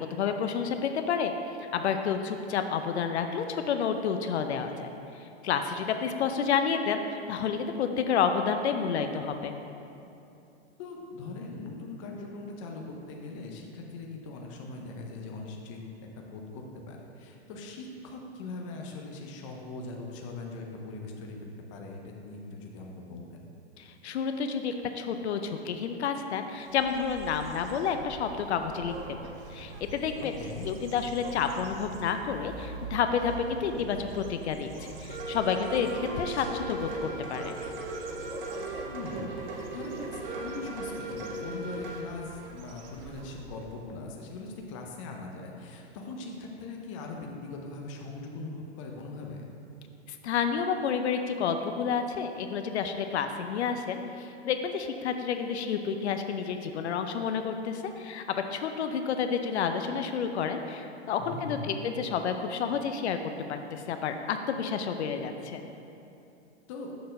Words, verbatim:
কতভাবে প্রশংসা পেতে পারে, আবার কেউ চুপচাপ অবদান রাখলে ছোট নোটে উৎসাহ দেওয়া যায়। ক্লাসে যদি আপনি স্পষ্ট জানিয়ে দেন তাহলে কিন্তু প্রত্যেকের অবদানটাই মূল্যায়িত হবে। তো ধরেন নতুন কার্যক্রমটা চালু করতে গেলে শিক্ষার্থীরা কিন্তু অনেক সময় দেখা যায় যে অনিশ্চিত একটা বোধ করতে পারে। তো শিক্ষক কিভাবে আসলে সেই সহজ আর উৎসাহব্যঞ্জক একটা পরিবেশ তৈরি করতে পারে, এটা নিয়ে একটু যদি আমাকে বলতেন। শুরুতে যদি একটা ছোট ঝুঁকিহীন কাজ দেন, যেমন ধরুন নাম না বলে একটা শব্দ কাগজে লিখতে পারেন, এতে দেখবেন কেউ কিন্তু আসলে চাপ অনুভব না করে ধাপে ধাপে কিন্তু ইতিবাচক প্রতিক্রিয়া দিচ্ছে। সবাই কিন্তু এই ক্ষেত্রে স্বাচ্ছন্দ্য বোধ করতে পারে। ক্লাসে আনা যায় তখন শিক্ষার্থীরা কি আরো ব্যক্তিগতভাবে সংযোগ অনুভব করে কোনোভাবে? স্থানীয় বা পারিবারিক যে গল্পগুলো আছে এগুলো যদি আসলে ক্লাসে নিয়ে আসেন, দেখবেন যে শিক্ষার্থীরা কিন্তু শিল্প ইতিহাসকে নিজের জীবনের অংশ মনে করতেছে। আবার ছোট অভিজ্ঞতা দিয়ে যদি আলোচনা শুরু করেন, তখন কিন্তু দেখবেন যে সবাই খুব সহজে শেয়ার করতে পারতেছে, আবার আত্মবিশ্বাসও বেড়ে যাচ্ছে। তো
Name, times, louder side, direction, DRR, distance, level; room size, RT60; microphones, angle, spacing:
voice 1, 0.1-1.3 1.7-4.9 5.2-9.5 23.8-30.3 30.6-37.6 50.2-65.6, left 6 dB, 75° left, 7 dB, 0.6 m, -30 dB
voice 2, 10.8-15.8 16.1-23.5 30.2-30.7 38.9-39.5 39.7-49.4 61.2-61.7 66.7-66.9, left 3 dB, 30° left, 1 dB, 0.6 m, -40 dB
sound 1, 26.6-43.9, right 3 dB, 80° right, 0.8 m, -44 dB
sound 2, 35.1-42.0, right 2 dB, 45° right, 1.1 m, -37 dB
6.7 x 4.0 x 5.2 m, 2.7 s
hypercardioid pair, 160°, 33 cm